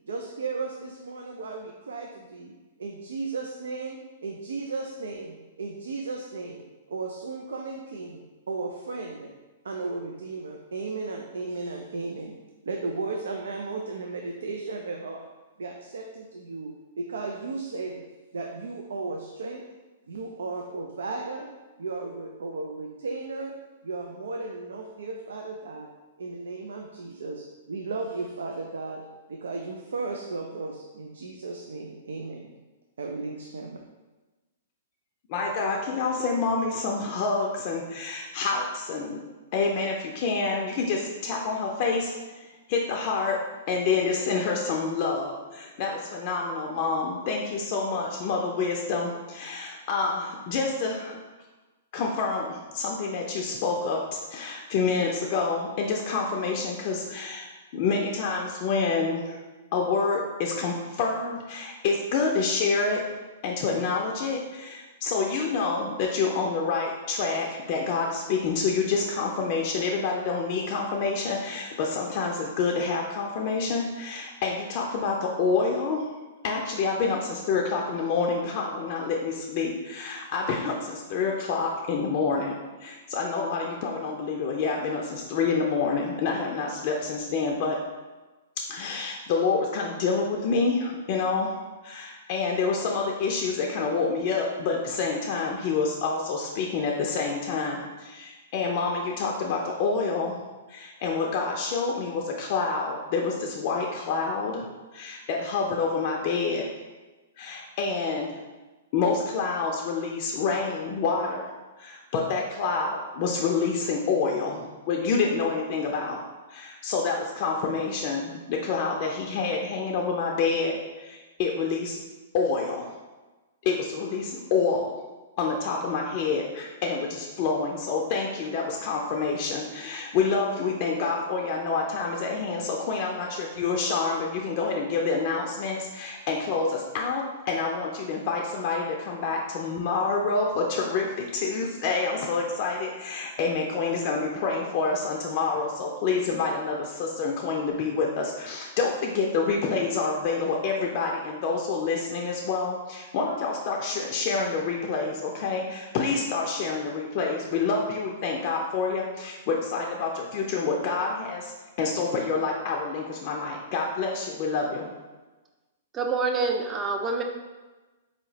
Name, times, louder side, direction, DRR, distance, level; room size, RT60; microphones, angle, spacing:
voice 1, 0.1-2.5 2.8-8.2 8.5-9.3 9.6-12.3 12.6-15.2 15.6-18.0 18.3-19.6 20.1-21.5 21.8-23.5 23.8-25.9 26.2-32.5 33.0-33.8, right 3 dB, 85° right, 2 dB, 0.3 m, -35 dB
voice 2, 35.3-39.2 39.5-42.1 42.7-43.4 43.7-51.2 51.9-54.0 54.3-57.5 57.7-59.4 59.7-63.0 63.4-76.0 76.4-82.5 82.8-87.8 88.7-100.4 100.7-104.6 104.9-106.7 107.4-108.3 108.9-111.5 111.8-116.2 116.5-122.0 122.3-122.8 123.6-124.9 125.4-161.5 161.8-164.9, left 4 dB, 45° left, 0 dB, 0.4 m, -27 dB
voice 3, 165.9-167.2, right 4 dB, 20° right, 2 dB, 0.4 m, -26 dB
4.1 x 2.9 x 2.7 m, 1.2 s
hypercardioid pair, 130°, 0 cm